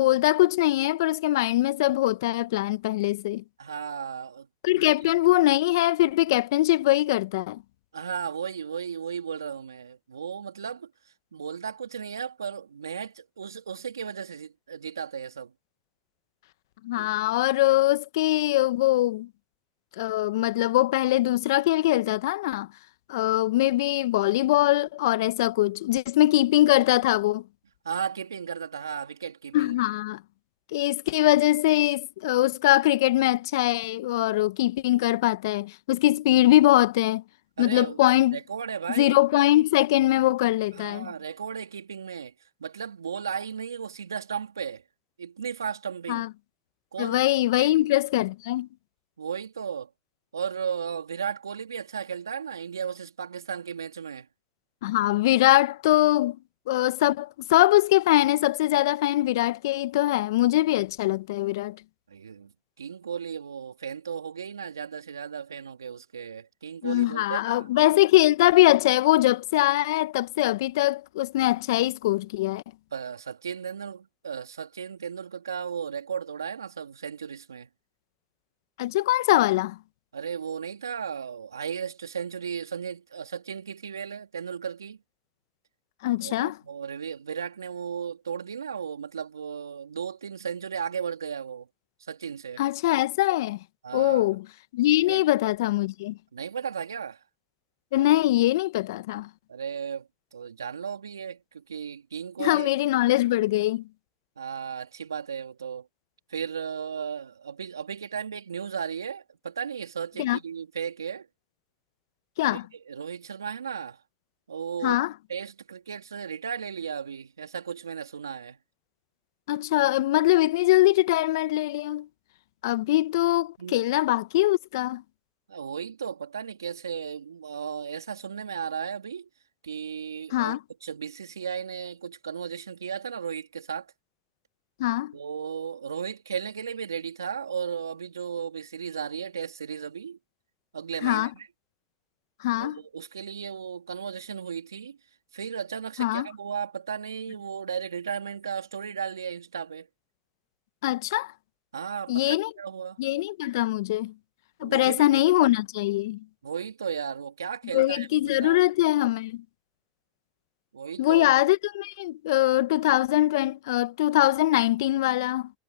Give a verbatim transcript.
बोलता कुछ नहीं है पर उसके माइंड में सब होता है प्लान पहले से। हाँ अगर कैप्टन वो नहीं है फिर भी कैप्टनशिप वही करता है। हाँ वही वही वही बोल रहा हूँ मैं। वो मतलब बोलता कुछ नहीं है पर मैच उस उसी की वजह से जीत, जीताते हैं सब। हाँ और उसकी वो अ, मतलब वो पहले दूसरा खेल खेलता था ना, मे बी वॉलीबॉल और ऐसा कुछ जिसमें कीपिंग करता था वो। हाँ कीपिंग करता था, हाँ विकेट कीपिंग। हाँ इसकी वजह से इस, उसका क्रिकेट में अच्छा है और कीपिंग कर पाता है। उसकी स्पीड भी बहुत है, अरे मतलब पॉइंट रिकॉर्ड है भाई। जीरो पॉइंट सेकेंड में वो कर लेता है। हाँ रिकॉर्ड है कीपिंग में। मतलब बॉल आई नहीं वो सीधा स्टंप पे, इतनी फास्ट स्टंपिंग। हाँ कौन वही वही इम्प्रेस करता है। वही तो। और अ, विराट कोहली भी अच्छा खेलता है ना इंडिया वर्सेस पाकिस्तान के मैच में। हाँ विराट तो अ, सब सब उसके फैन है, सबसे ज्यादा फैन विराट के ही तो है। मुझे भी अच्छा लगता है विराट। किंग कोहली वो फैन तो हो गए ही ना, ज्यादा से ज्यादा फैन हो गए उसके। किंग कोहली हम्म, बोलते हैं हाँ ना। वैसे खेलता भी अच्छा है वो, जब से आया है तब से अभी तक उसने अच्छा ही स्कोर किया है। पर सचिन तेंदुलकर सचिन तेंदुलकर का वो रिकॉर्ड तोड़ा है ना सब सेंचुरीज में। अच्छा कौन सा वाला? अरे वो नहीं था हाईएस्ट सेंचुरी संजय सचिन की थी पहले तेंदुलकर की। अच्छा। वो- और वि- विराट ने वो तोड़ दी ना वो, मतलब वो दो तीन सेंचुरी आगे बढ़ गया वो सचिन से। अच्छा ऐसा है। ओ हाँ ये नहीं ये पता था मुझे। नहीं पता था क्या? नहीं ये नहीं पता था। अरे तो जान लो अभी ये, क्योंकि किंग हाँ कोहली। मेरी नॉलेज बढ़ गई। हाँ अच्छी बात है वो तो। फिर अ, अभी अभी के टाइम पे एक न्यूज आ रही है, पता नहीं सच है क्या? कि फेक है। क्या? कि रोहित शर्मा है ना, वो हाँ। टेस्ट क्रिकेट से रिटायर ले लिया अभी, ऐसा कुछ मैंने सुना है। अच्छा मतलब इतनी जल्दी रिटायरमेंट ले लिया? अभी तो खेलना बाकी है उसका। वही तो पता नहीं कैसे अ, ऐसा सुनने में आ रहा है अभी कि अ, हाँ। कुछ बीसीसीआई ने कुछ कन्वर्जेशन किया था ना रोहित के साथ। हाँ। तो रोहित खेलने के लिए भी रेडी था, और अभी जो अभी सीरीज आ रही है टेस्ट सीरीज अभी अगले महीने हाँ। में, तो हाँ। उसके लिए वो कन्वर्जेशन हुई थी। फिर अचानक से क्या हाँ। हुआ पता नहीं, वो डायरेक्ट रिटायरमेंट का स्टोरी डाल दिया इंस्टा पे। अच्छा हाँ पता ये नहीं नहीं, क्या हुआ। ये नहीं पता मुझे। पर रोहित ऐसा को नहीं होना चाहिए। वही तो यार, वो क्या खेलता है रोहित की वो भी यार। जरूरत है हमें। वही वो तो। याद है तुम्हें two thousand twenty two thousand nineteen वाला?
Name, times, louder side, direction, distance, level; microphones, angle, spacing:
voice 1, 0.0-3.4 4.6-7.6 16.8-19.3 20.0-22.7 23.1-27.4 29.5-30.2 30.7-37.2 37.6-38.4 39.0-41.1 46.1-46.3 47.0-48.7 54.8-56.4 56.7-61.8 66.8-72.6 78.8-79.8 86.0-86.6 92.6-93.6 93.9-94.4 94.7-96.2 97.9-99.3 102.4-103.8 110.2-110.4 112.4-112.6 114.8-115.1 119.5-122.1 122.6-125.0 130.3-130.6 134.8-135.1 141.0-141.3 142.4-142.8 146.0-146.3 150.8-151.3 152.1-152.5 153.0-154.1 154.6-156.2 157.7-159.4 161.0-165.5, left 16 dB, 70° left, 1.3 m, -22 dB
voice 2, 3.6-4.5 4.7-5.1 7.9-10.9 11.3-15.5 16.9-17.1 27.8-29.7 37.6-38.0 38.3-39.2 40.7-42.3 42.6-44.8 45.2-46.3 46.9-47.2 47.6-47.8 49.2-49.9 50.3-54.3 62.1-62.5 62.8-67.7 72.9-77.7 80.1-85.0 86.2-91.7 92.1-92.6 93.8-94.4 95.1-95.3 96.3-97.2 99.5-102.7 104.4-105.9 106.3-111.3 112.5-114.0 114.5-115.0 115.3-118.6 123.6-123.8 125.5-129.3 129.6-133.9 135.1-140.2 140.7-141.5 142.6-145.0 145.3-149.9 151.7-153.0 154.6-155.2 156.4-158.6 160.7-161.2, right 7 dB, 90° right, 3.5 m, -35 dB
hypercardioid pair, 85°, 2 cm